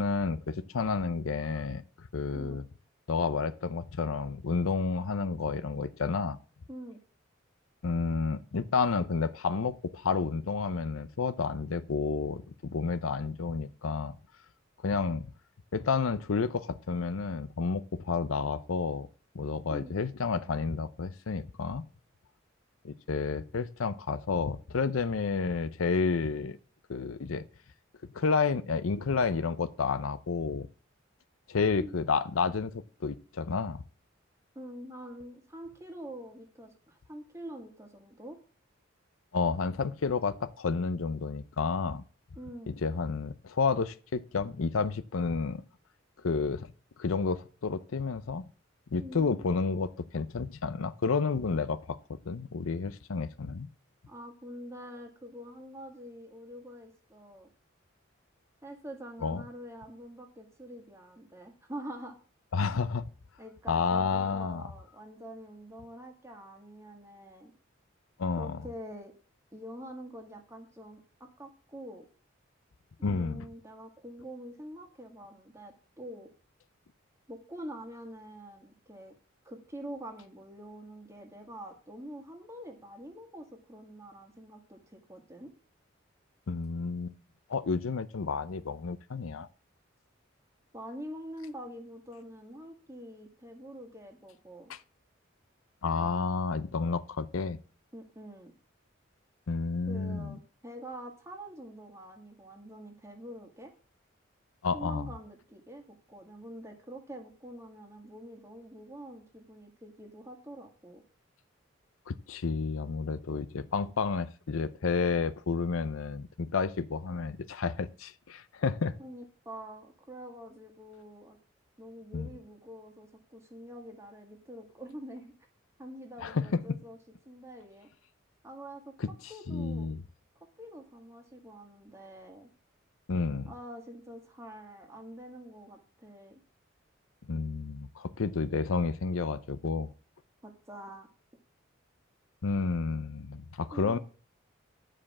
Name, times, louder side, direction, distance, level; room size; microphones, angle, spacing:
voice 1, 0.0-1.8 2.1-2.6 3.1-6.4 7.8-14.2 14.8-15.3 15.7-19.1 19.3-21.8 22.8-26.6 26.9-27.4 28.1-30.7 31.5-33.8 39.3-42.0 42.7-45.6 46.2-46.7 47.0-48.5 48.9-52.0 52.3-53.7 59.2-59.4 62.5-63.1 63.7-64.6 68.2-68.6 73.0-73.4 86.5-87.2 87.5-89.5 94.7-94.8 95.8-97.6 99.5-100.4 104.6-105.1 112.1-118.9 122.1-122.3 126.2-126.4 129.0-129.1 129.5-130.0 133.1-133.5 137.3-139.9 142.4-144.0, left 4 dB, 90° left, 0.6 m, -30 dB
voice 2, 2.3-2.6 6.7-7.0 19.7-20.0 31.8-31.9 34.6-38.4 42.4-42.8 49.0-49.8 54.1-57.5 58.6-62.2 63.4-67.5 68.4-69.1 69.5-72.1 73.0-76.3 77.3-79.2 79.5-85.5 90.7-94.7 96.0-96.3 97.9-98.5 99.9-103.7 104.7-111.0 119.0-121.4 121.8-125.3 125.8-127.0 127.3-127.9 128.4-129.0 129.3-129.9 130.6-132.5 133.5-136.4 140.4-141.1 143.7-144.0, equal, 15° right, 1.7 m, -46 dB
11.0 x 5.0 x 7.2 m
head